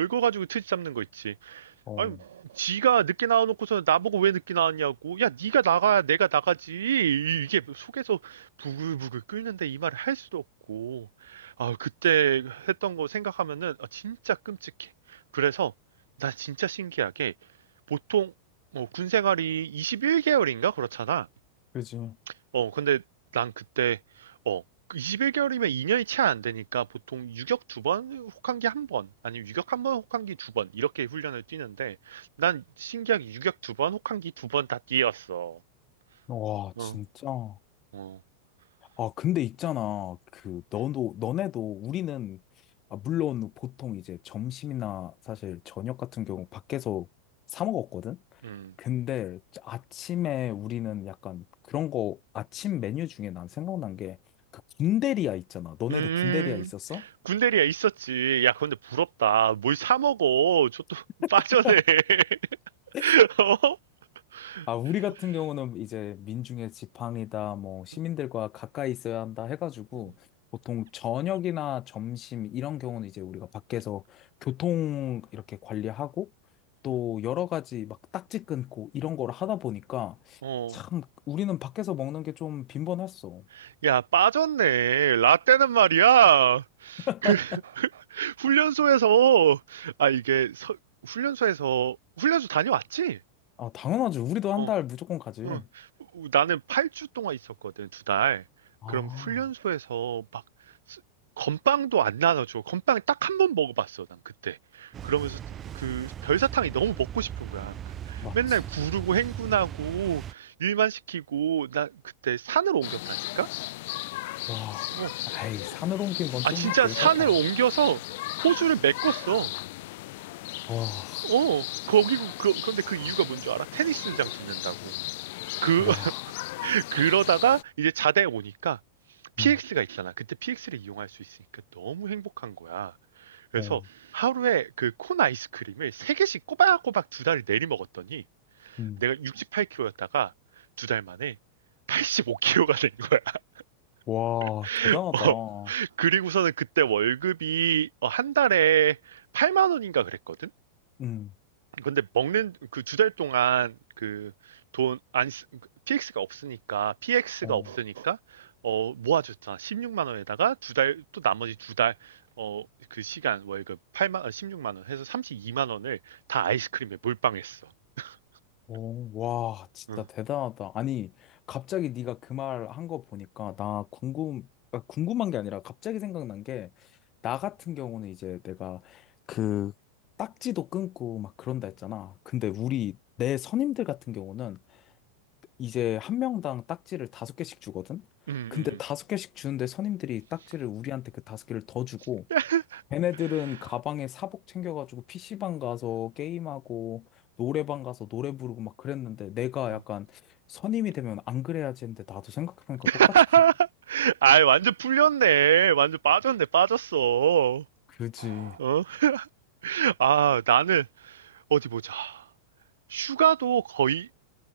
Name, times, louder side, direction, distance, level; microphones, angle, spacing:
voice 1, 0.0-1.7 2.0-10.4 10.7-14.9 15.3-15.7 16.2-17.3 17.9-18.3 18.7-21.3 22.5-23.0 23.3-24.0 24.5-24.6 24.9-26.9 27.1-35.6 36.8-36.9 37.9-38.2 48.4-48.7 55.9-56.7 57.2-61.0 61.3-62.4 63.0-63.8 64.3-64.7 80.4-80.8 83.6-87.5 87.8-90.8 91.0-93.2 94.6-94.7 95.4-95.6 96.1-97.4 97.6-98.4 98.9-100.4 100.9-101.0 101.4-104.1 104.4-105.4 105.7-107.8 108.1-111.9 112.2-113.5 114.9-115.4 116.4-118.0 118.4-119.5 121.2-124.9 125.6-126.1 126.6-128.8 129.4-131.1 131.8-132.9 133.3-133.8 134.1-138.2 139.0-140.3 140.8-141.3 141.9-143.4 144.4-145.3 145.7-150.5 151.8-154.3 154.7-155.4 155.9-162.7 162.9-166.0 166.3-167.6 168.0-168.1 169.9-170.0 188.3-188.7 192.3-192.8 202.9-207.6 208.2-209.3 209.6-211.2 211.5-212.2 212.9-214.2, right 10 dB, 65° right, 1.3 m, -25 dB
voice 2, 1.9-2.2 21.7-22.2 36.3-37.5 39.0-42.4 42.9-47.1 47.5-48.2 48.8-54.2 54.8-57.0 61.2-61.3 61.6-61.8 62.9-63.0 64.7-70.1 70.6-76.3 76.8-80.4 80.7-83.4 87.1-87.4 93.6-95.7 98.8-99.4 108.2-108.6 114.5-114.9 115.3-117.3 120.7-121.3 125.8-126.2 129.4-129.5 133.6-133.8 138.8-139.0 144.1-145.7 151.0-151.3 157.4-157.7 168.7-174.5 174.7-176.7 177.2-179.7 180.2-184.8 185.6-188.0 188.5-192.3 192.9-197.1 197.4-200.1 200.5-202.9 208.0-208.6, left 13 dB, 30° left, 1.4 m, -32 dB
sound 1, 104.9-110.3, right 10 dB, 25° right, 5.0 m, -38 dB
sound 2, 112.8-127.6, left 19 dB, 50° left, 6.7 m, -36 dB
figure-of-eight pair, 90°, 0 cm